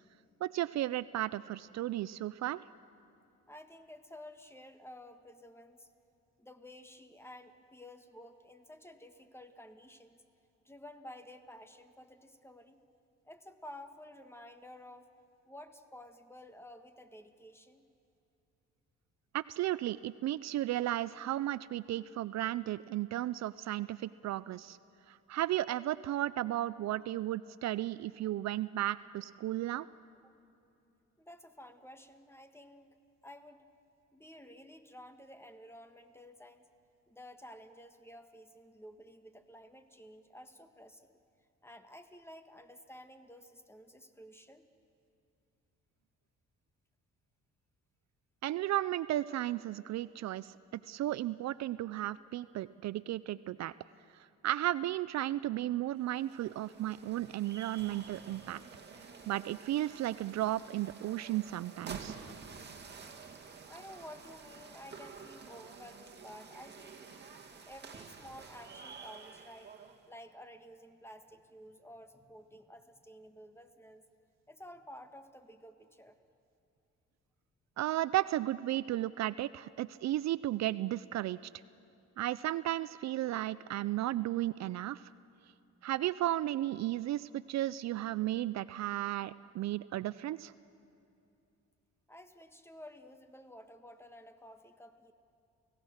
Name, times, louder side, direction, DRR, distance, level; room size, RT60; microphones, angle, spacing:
voice 1, 0.4-2.6 19.3-24.8 25.1-29.9 48.4-50.6 50.9-53.7 54.1-58.6 59.3-62.2 77.8-81.5 82.2-85.1 85.8-90.5, right 14 dB, 60° right, 17 dB, 0.4 m, -34 dB
voice 2, 3.5-5.9 6.4-10.2 10.6-12.8 13.2-15.1 15.4-17.9 30.2-30.3 31.2-32.9 33.2-33.6 34.1-36.7 37.1-41.2 41.6-44.7 63.7-67.0 67.6-74.1 74.5-76.2 92.1-95.1, left 1 dB, 10° left, 8 dB, 1.4 m, -52 dB
sound 1, 56.0-70.1, right 5 dB, 35° right, 2.1 m, -50 dB
29.5 x 16.5 x 6.5 m, 2.7 s
cardioid pair, 90°, 30 cm